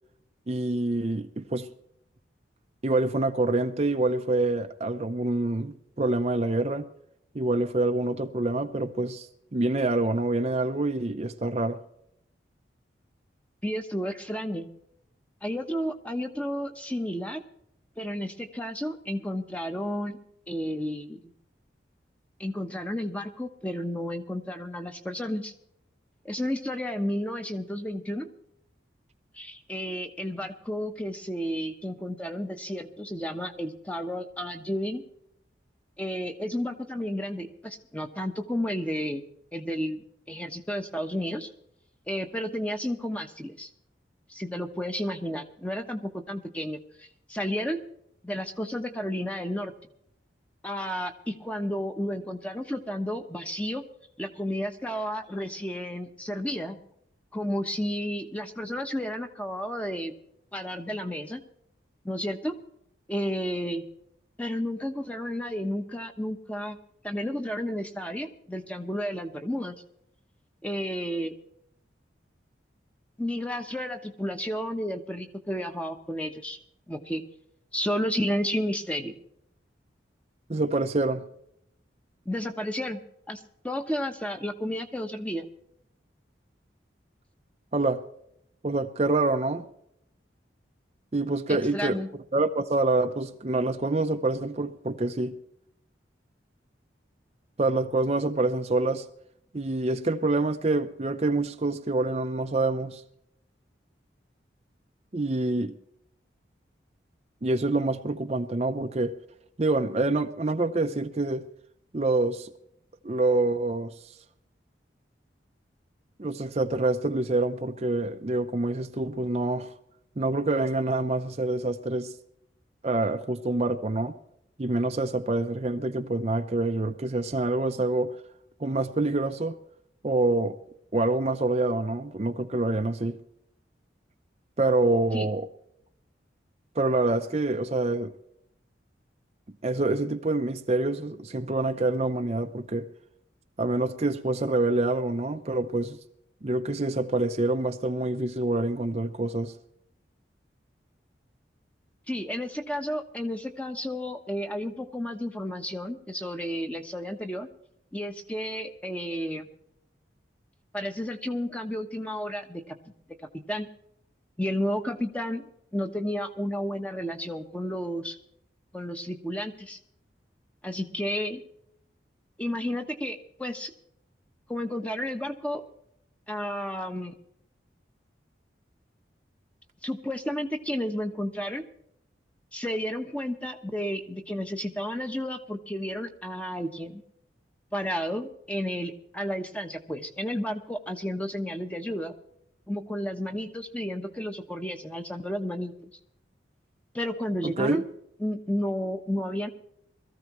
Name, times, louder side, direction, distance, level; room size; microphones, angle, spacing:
voice 1, 0.5-1.7 2.8-6.9 7.3-11.8 80.5-81.2 87.7-88.0 88.6-89.7 91.1-92.0 92.3-95.4 97.6-99.1 99.5-103.0 105.1-105.7 107.4-109.1 109.6-111.5 111.9-112.5 113.0-114.1 116.2-119.7 120.2-122.1 122.8-124.2 124.6-128.1 128.6-129.6 130.0-130.6 130.9-133.2 134.6-135.5 136.8-138.1 139.6-142.9 143.6-146.0 146.4-149.6 197.4-197.8, right 2 dB, 35° right, 0.6 m, -26 dB
voice 2, 13.6-14.7 15.4-17.4 18.0-20.2 20.5-21.3 22.4-25.5 26.2-28.3 29.3-35.0 36.0-39.2 39.5-41.5 42.1-43.7 44.3-47.8 48.2-49.7 50.6-53.8 54.2-56.8 57.3-60.1 60.5-61.4 62.0-62.6 63.1-63.8 64.4-66.8 67.0-69.8 70.6-71.3 73.2-76.6 76.9-77.2 77.7-79.1 82.2-83.0 83.3-85.5 91.5-92.1 135.1-135.3 152.1-157.5 157.9-159.5 160.7-162.8 163.3-163.7 164.4-168.2 168.7-169.8 170.6-171.4 172.4-173.7 174.5-175.6 176.3-177.1 179.8-181.6 182.5-187.0 187.7-192.1 192.7-195.9 196.9-197.8 198.2-199.5, equal, 5° left, 1.0 m, -32 dB
21.5 x 14.0 x 3.1 m
head